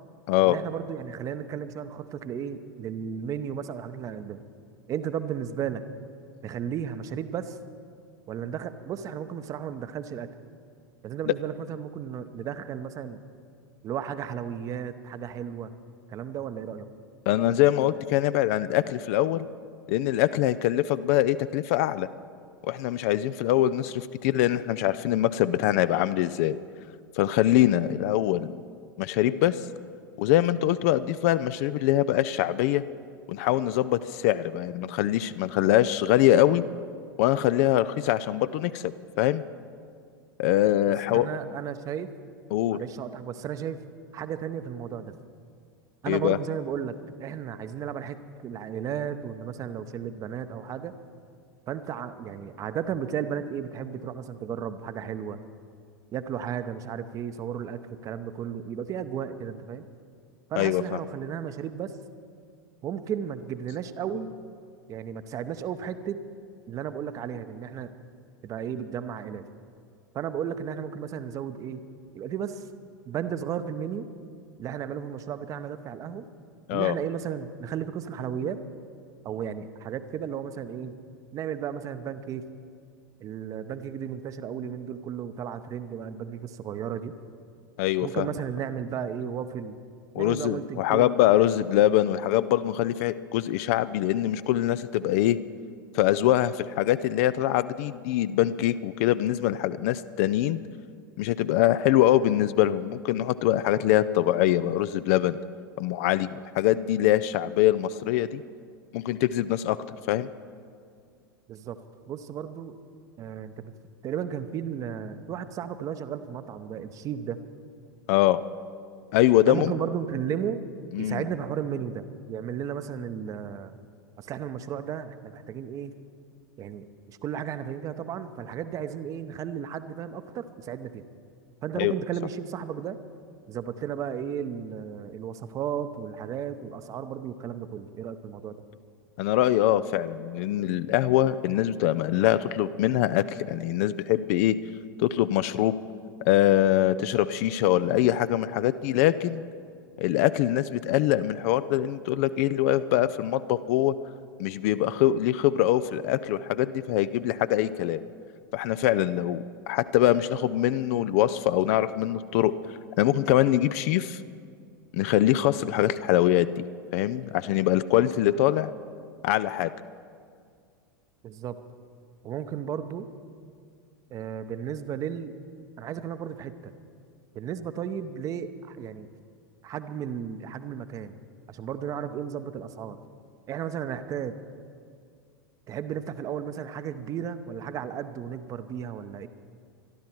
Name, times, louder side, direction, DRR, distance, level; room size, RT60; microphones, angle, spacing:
voice 1, 0.4-4.4 4.9-5.8 6.4-7.6 8.3-10.3 11.0-13.2 13.8-15.7 16.1-16.9 41.1-42.1 42.7-43.8 44.1-45.1 46.0-48.2 48.4-50.9 51.7-55.4 56.1-59.9 60.5-61.9 62.8-64.3 64.9-66.2 66.7-67.9 68.4-69.4 70.1-71.8 72.1-72.6 73.1-74.1 74.6-76.2 76.7-78.6 79.2-80.9 81.3-82.4 83.2-87.1 88.0-89.7 90.2-91.1 111.5-111.8 112.1-112.8 113.2-113.7 114.0-117.4 119.5-120.6 121.0-123.7 124.2-125.9 126.6-131.0 131.6-133.0 133.5-138.6 171.2-171.6 172.2-173.1 174.1-175.3 175.8-176.7 177.3-179.1 179.6-181.1 181.5-183.0 183.5-184.4 185.7-189.3, right 8 dB, 30° right, 11 dB, 0.8 m, -34 dB
voice 2, 17.3-19.5 19.9-22.1 22.6-26.6 27.2-28.5 29.0-29.6 30.2-32.8 33.3-36.6 37.2-38.8 39.2-39.4 40.4-41.3 42.5-42.8 46.1-46.4 60.6-61.0 76.7-76.9 87.8-88.3 90.2-95.4 95.9-100.6 101.2-105.4 105.8-108.4 108.9-110.3 118.1-118.4 119.1-119.7 120.9-121.2 131.8-131.9 139.2-144.5 145.0-145.8 146.2-149.4 150.0-153.9 154.4-158.0 158.5-162.5 163.0-164.2 164.9-166.6 166.9-168.7 169.2-169.7, left 13 dB, 45° left, 15 dB, 0.4 m, -23 dB
24.5 x 11.5 x 4.6 m, 2.2 s
figure-of-eight pair, 90°, 11 cm